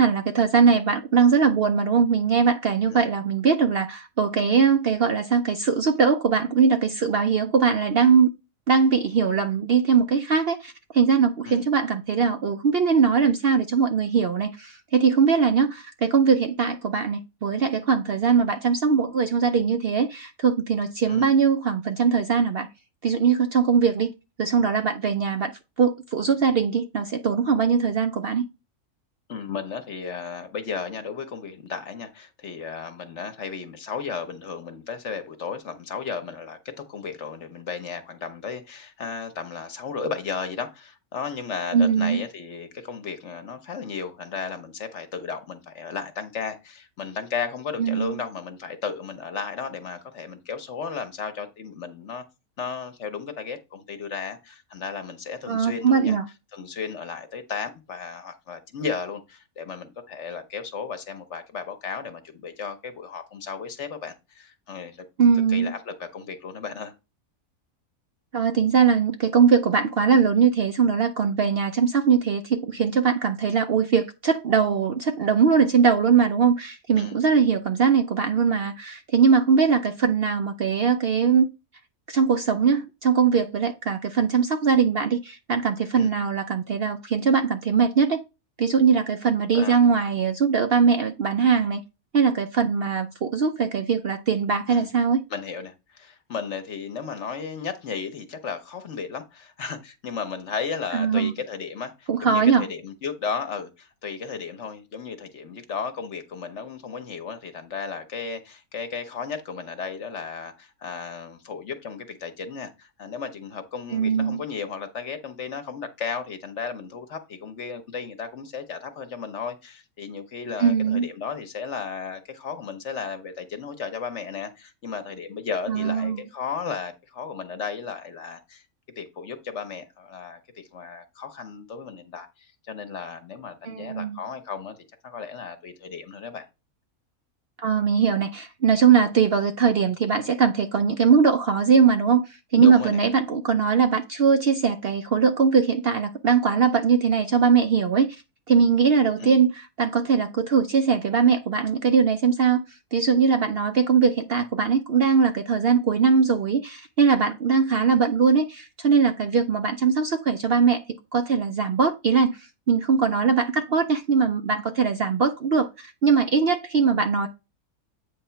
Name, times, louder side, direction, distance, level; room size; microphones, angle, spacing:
voice 1, 0.0-8.3 8.7-22.7 23.0-24.1 24.4-25.5 25.8-28.4 41.7-42.2 47.8-48.2 55.5-56.2 65.2-65.7 68.3-81.5 82.1-88.2 88.6-91.8 92.1-95.2 100.9-101.3 102.1-102.7 113.9-114.4 120.6-121.0 125.7-126.2 133.6-134.2 137.6-148.2 148.5-152.6 152.9-167.3, right 6 dB, 60° right, 0.6 m, -21 dB
voice 2, 29.3-52.2 52.6-56.2 56.5-65.0 65.5-66.9 77.0-77.2 86.0-86.1 89.5-89.8 94.7-94.9 95.3-128.7 128.9-134.8 135.0-136.5 142.6-143.0 149.2-149.4, left 6 dB, 55° left, 1.1 m, -34 dB
8.4 x 3.0 x 5.6 m
omnidirectional pair, 1.6 m